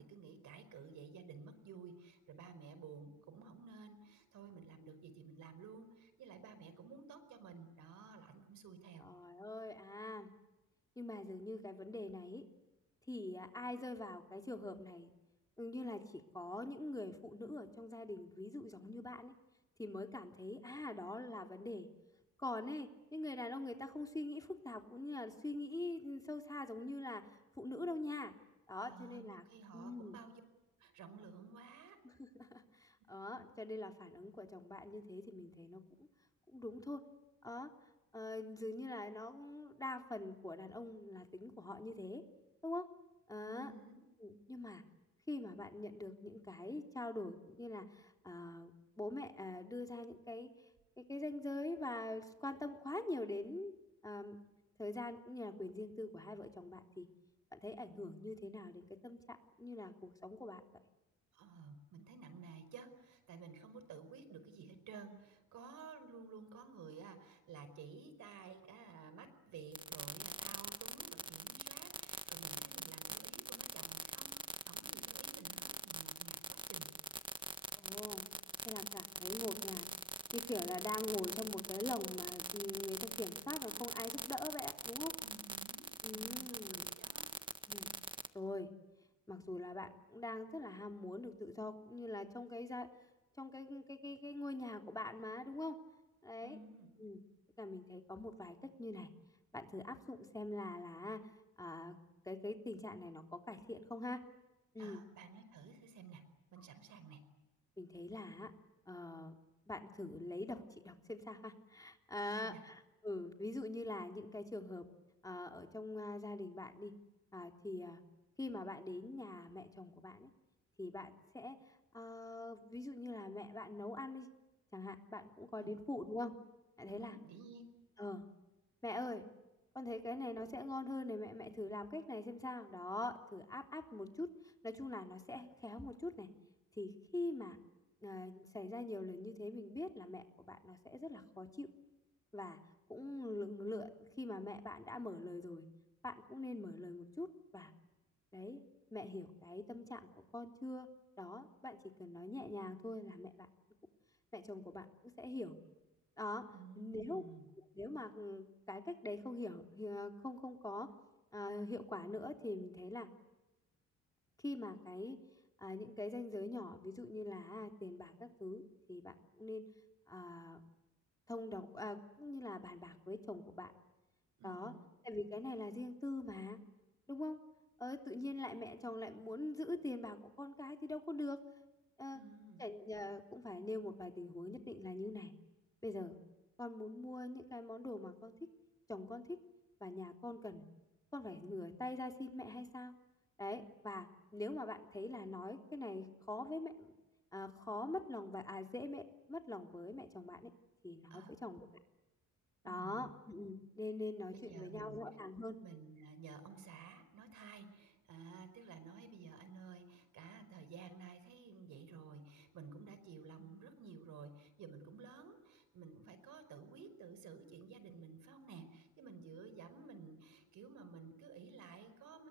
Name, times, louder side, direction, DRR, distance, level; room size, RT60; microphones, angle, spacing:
voice 1, 0.0-9.0 28.8-30.4 30.8-32.0 33.3-33.5 43.5-44.0 61.3-76.9 85.2-87.3 96.4-96.9 104.8-106.2 106.5-107.2 112.2-112.6 125.6-125.7 126.8-127.6 156.5-157.5 174.4-174.9 182.1-182.7 201.1-201.3 202.6-203.1 204.3-205.0 205.6-222.3, right 5 dB, 75° right, 12 dB, 4.9 m, -54 dB
voice 2, 9.0-10.3 11.0-12.4 13.1-15.1 15.6-19.3 19.8-21.9 22.4-27.3 27.6-28.3 28.7-29.4 29.7-30.2 32.0-36.1 36.5-37.0 37.4-37.7 38.1-42.2 42.6-42.9 43.3-43.7 44.2-44.8 45.3-50.5 51.0-53.7 54.0-54.4 54.8-57.1 57.5-60.6 77.8-78.3 78.6-79.9 80.3-85.1 86.0-86.9 87.7-87.9 88.3-88.7 89.3-92.9 93.4-95.8 96.2-96.6 97.0-97.2 97.6-99.1 99.5-101.2 101.6-102.0 102.2-104.2 104.7-105.0 107.8-108.5 108.9-109.3 109.7-114.9 115.2-116.9 117.3-118.0 118.4-120.3 120.8-124.3 124.7-126.3 126.8-127.2 128.0-128.3 128.8-129.2 129.8-136.3 136.8-137.6 138.0-141.7 142.3-142.6 142.9-145.7 146.0-147.3 147.5-147.7 148.3-148.6 148.9-150.9 151.2-153.5 154.3-154.9 155.2-155.6 156.2-156.4 156.8-157.2 157.7-160.9 161.3-163.1 164.4-165.2 165.6-168.6 168.9-169.6 170.1-170.6 171.3-173.7 174.4-174.7 175.0-176.6 177.1-177.4 177.8-181.4 182.0-182.2 182.6-185.3 185.8-186.2 186.6-188.3 188.9-189.4 189.8-190.6 191.1-192.9 193.4-194.1 194.3-196.9 197.3-200.5 200.8-201.7 202.6-205.6, left 2 dB, 10° left, 4 dB, 3.5 m, -44 dB
sound 1, 69.7-88.3, right 3 dB, 15° right, 1.4 m, -43 dB
30.0 x 22.5 x 8.4 m, 1.0 s
cardioid pair, 90°, 30 cm